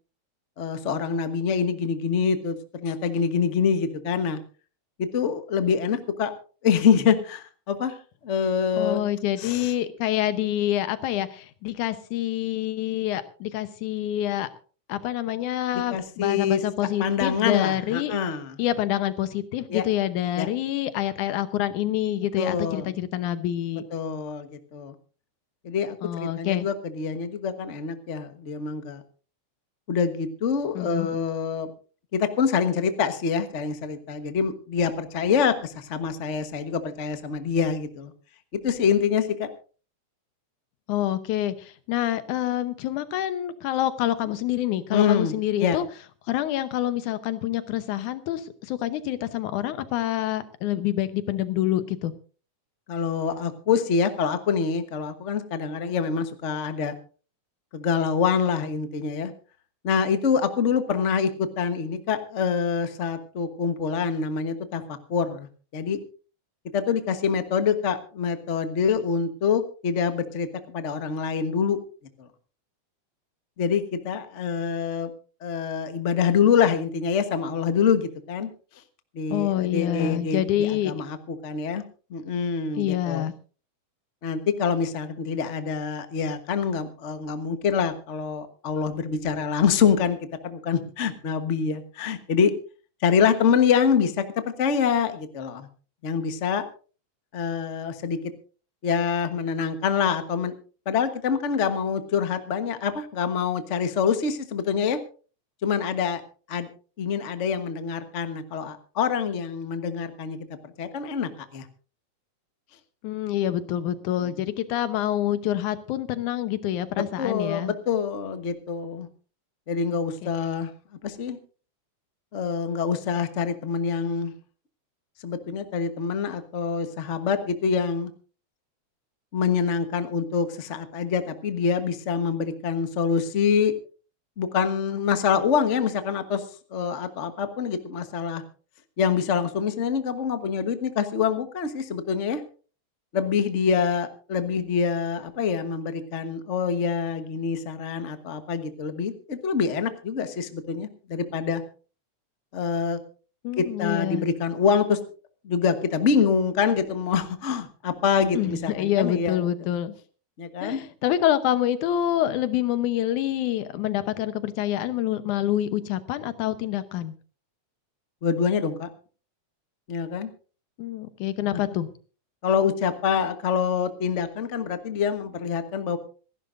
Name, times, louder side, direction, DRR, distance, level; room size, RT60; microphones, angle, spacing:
voice 1, 0.6-4.4 5.0-6.3 6.6-8.0 8.2-9.0 9.4-9.7 15.9-16.6 17.0-18.5 19.7-19.8 20.4-20.5 22.4-22.9 23.9-24.9 25.6-29.0 29.9-31.7 32.1-38.1 38.5-39.5 44.9-45.3 45.6-45.8 52.9-56.9 57.7-59.3 59.8-65.5 65.7-66.0 66.7-71.8 73.6-75.1 75.4-78.5 79.1-81.8 82.1-83.3 84.2-90.2 90.4-92.5 93.0-94.2 94.6-95.7 96.0-96.6 97.3-98.2 98.8-100.5 100.8-105.0 105.6-106.2 106.5-106.7 107.0-110.4 110.6-111.6 117.2-119.1 119.7-120.7 121.0-121.4 122.3-124.3 125.2-128.1 129.3-133.7 134.4-136.4 136.7-138.4 139.0-142.4 143.1-151.6 152.5-153.0 153.6-155.0 155.4-159.7 160.4-160.8 168.2-168.9 169.9-170.3 171.5-171.6 172.4-176.0, left 6 dB, 60° left, 8 dB, 0.7 m, -25 dB
voice 2, 8.8-14.5 14.9-18.1 18.6-23.8 26.0-26.7 30.7-31.2 40.9-45.9 46.3-52.1 79.3-80.9 82.8-83.3 113.0-117.7 120.2-120.3 153.4-154.2 158.3-160.0 160.6-167.1 170.8-171.9, left 12 dB, 85° left, 12 dB, 2.4 m, -26 dB
26.5 x 11.5 x 2.6 m, 0.38 s
omnidirectional pair, 3.4 m